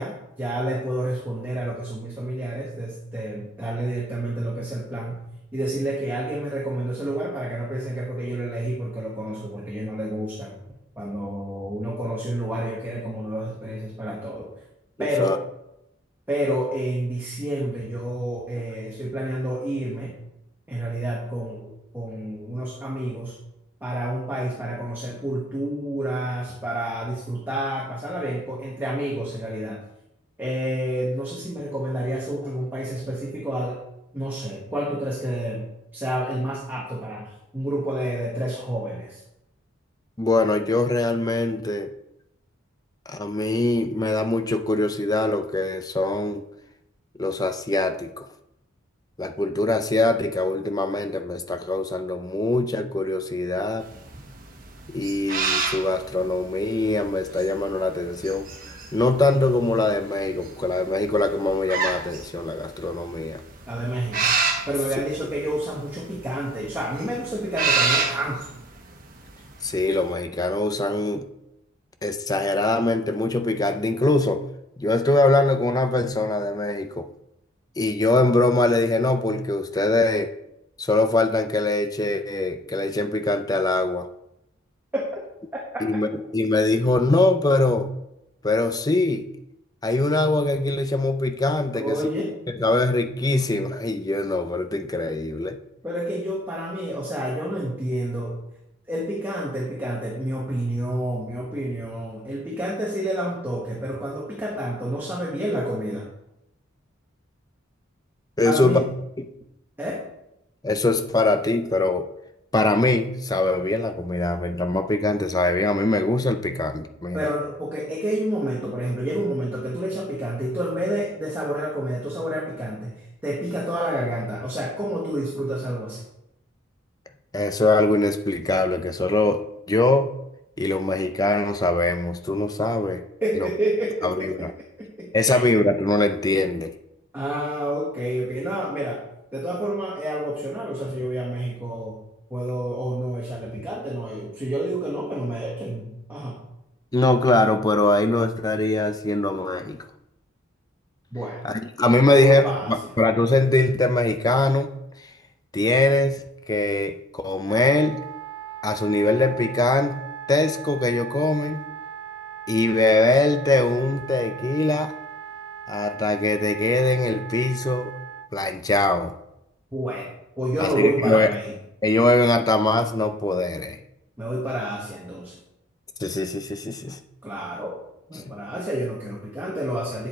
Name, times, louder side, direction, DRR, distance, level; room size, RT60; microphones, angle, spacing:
voice 1, 0.0-5.2 5.5-10.6 11.0-14.5 15.0-15.4 16.3-20.2 20.7-23.4 23.8-29.8 30.4-33.8 34.1-35.7 35.9-39.2 63.7-64.4 64.7-68.5 84.9-85.1 85.7-85.8 91.7-92.3 95.8-98.4 98.9-106.1 108.4-108.8 109.8-110.0 117.1-126.0 133.2-134.5 134.8-135.4 137.1-139.1 139.3-142.0 142.3-146.4 151.1-151.4 152.1-152.7 169.7-171.5 174.2-175.4 177.2-177.8 178.1-180.1, right 1 dB, 10° right, -3 dB, 1.4 m, -29 dB
voice 2, 15.0-15.4 40.2-41.9 43.1-46.4 47.2-48.3 49.2-53.9 54.9-58.5 58.9-63.4 69.6-71.3 72.0-74.4 74.8-77.1 77.8-80.3 80.8-84.1 85.8-87.9 88.4-89.3 89.8-92.0 92.6-95.6 108.4-108.9 109.2-109.3 110.6-112.1 112.5-117.3 127.3-129.4 129.7-130.1 130.6-133.0 133.3-133.5 134.0-134.5 135.1-136.7 146.9-149.8 151.4-155.1 155.5-158.0 158.6-160.0 160.3-161.6 162.5-164.9 165.7-167.9 168.3-169.1 170.6-171.3 171.8-173.8 176.0-177.0 178.1-178.4, left 2 dB, 20° left, 9 dB, 0.6 m, -22 dB
sound 1, 53.8-70.1, right 4 dB, 45° right, 1.4 m, -29 dB
Wind instrument woodwind instrument, 157.5-168.3, right 8 dB, 75° right, 0.4 m, -38 dB
9.1 x 7.6 x 4.3 m, 0.84 s
head